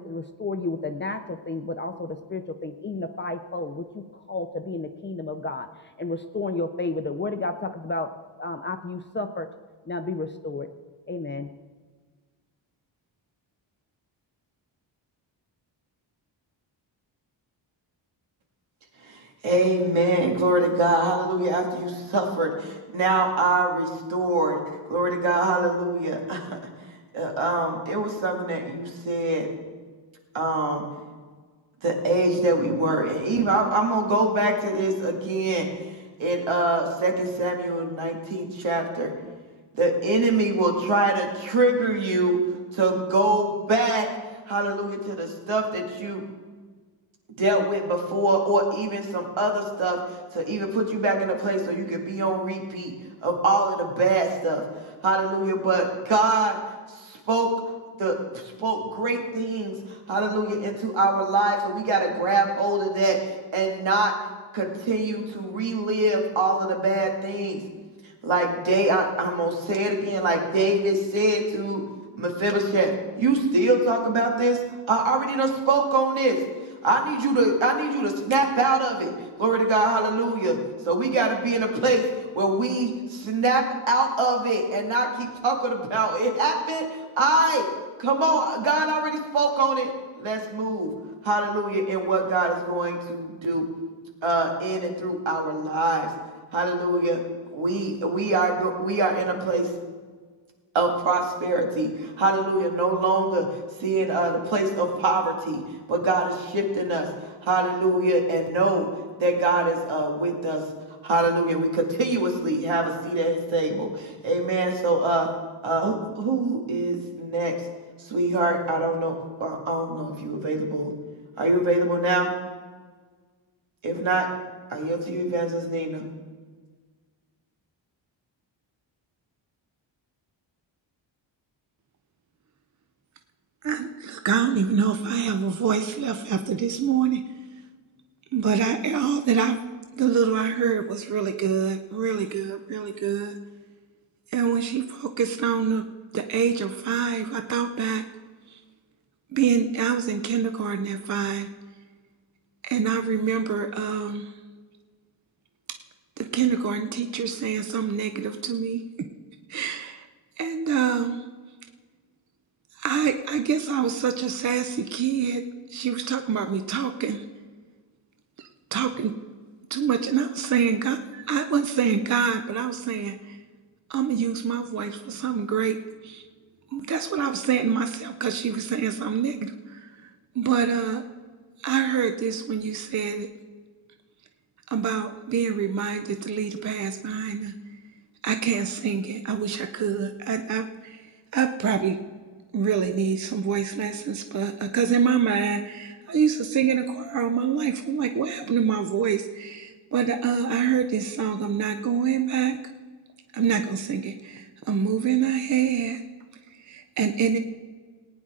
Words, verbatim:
restore you with the natural things, but also the spiritual things, even the fivefold, which you call to be in the kingdom of God, and restoring your favor. The word of God talks about um, after you suffered, now be restored. Amen. Amen. Glory to God. Hallelujah. After you suffered, now are restored. Glory to God. Hallelujah. um, it was something that you said, um, the age that we were. And even I'm, I'm going to go back to this again in uh, Second Samuel nineteenth chapter. The enemy will try to trigger you to go back, hallelujah, to the stuff that you dealt with before, or even some other stuff to even put you back in a place so you can be on repeat of all of the bad stuff. Hallelujah. But God spoke the spoke great things, hallelujah, into our lives. So we got to grab hold of that and not continue to relive all of the bad things. Like Day, I, I'm going to say it again, like David said to Mephibosheth, you still talk about this? I already done spoke on this. I need you to, I need you to snap out of it. Glory to God, hallelujah. So we got to be in a place where we snap out of it and not keep talking about it. It happened. I come on. God already spoke on it. Let's move. Hallelujah. In what God is going to do uh, in and through our lives. Hallelujah. We we are we are in a place of prosperity. Hallelujah. No longer seeing uh, the place of poverty, but God is shifting us. Hallelujah. And know that God is uh, with us. Hallelujah. We continuously have a seat at his table. Amen. So uh, uh, who, who is next? Sweetheart, I don't know. Uh, I don't know if you're available. Are you available now? If not, I yield to you, Evangelist Nina. I, look, I don't even know if I have a voice left after this morning, but I, all that I, the little I heard was really good, really good, really good. And when she focused on the, the age of five, I thought back, being, I was in kindergarten at five, and I remember um, the kindergarten teacher saying something negative to me, and um, I, I guess I was such a sassy kid. She was talking about me talking, talking too much. And I was saying God, I wasn't saying God, but I was saying, I'm going to use my voice for something great. That's what I was saying to myself because she was saying something negative. But uh, I heard this when you said it about being reminded to leave the past behind her. I can't sing it. I wish I could. I, I, I probably really need some voice lessons, but because in my mind, I used to sing in a choir all my life. I'm like, what happened to my voice? But uh, I heard this song, I'm not going back. I'm not going to sing it. I'm moving ahead. And in it,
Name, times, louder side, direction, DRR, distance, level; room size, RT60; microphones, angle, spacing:
voice 1, 0.0-5.7 6.0-8.1 8.4-9.5 9.9-10.7 11.1-11.5, left 3 dB, 25° left, 8 dB, 0.5 m, -31 dB
voice 2, 19.1-24.6 24.9-26.6 27.1-29.5 30.3-30.9 31.8-35.7 36.2-39.1 39.7-42.4 42.7-44.1 44.5-46.2 47.4-50.0 50.3-52.9 53.2-54.6 55.0-56.6 56.9-57.5 58.0-63.2 63.5-64.2 64.5-67.6 68.2-71.8 72.1-74.6 74.9-76.4 76.8-79.1 79.4-80.6 80.9-82.1 82.4-86.8 87.2-87.7 88.0-89.9 90.2-90.9 91.2-93.7 94.2-96.1 96.5-97.2 97.5-99.7 100.7-103.5 103.8-105.6 105.9-107.1 107.4-108.9 109.2-110.6 111.0-115.3 115.6-117.5 118.0-120.9 121.4-122.3 123.8-124.3 124.7-126.1, right 2 dB, 75° right, 2 dB, 2.4 m, -24 dB
voice 3, 133.6-137.2 138.3-139.6 140.0-143.3 144.3-145.8 146.1-148.0 148.5-148.6 149.3-151.5 152.6-154.3 156.2-158.8 159.5-160.1 160.4-161.2 162.8-165.4 165.7-167.2 168.7-169.1 169.7-173.4 173.9-175.8 176.0-176.2 176.7-179.9 180.4-181.0 181.6-183.3 184.7-187.5 188.2-191.0 191.3-192.0 192.5-202.6 203.3-206.0 206.6-207.4, right 7 dB, 40° right, 8 dB, 0.6 m, -25 dB
19.5 x 9.6 x 3.7 m, 1.4 s
wide cardioid pair, 170°, 47 cm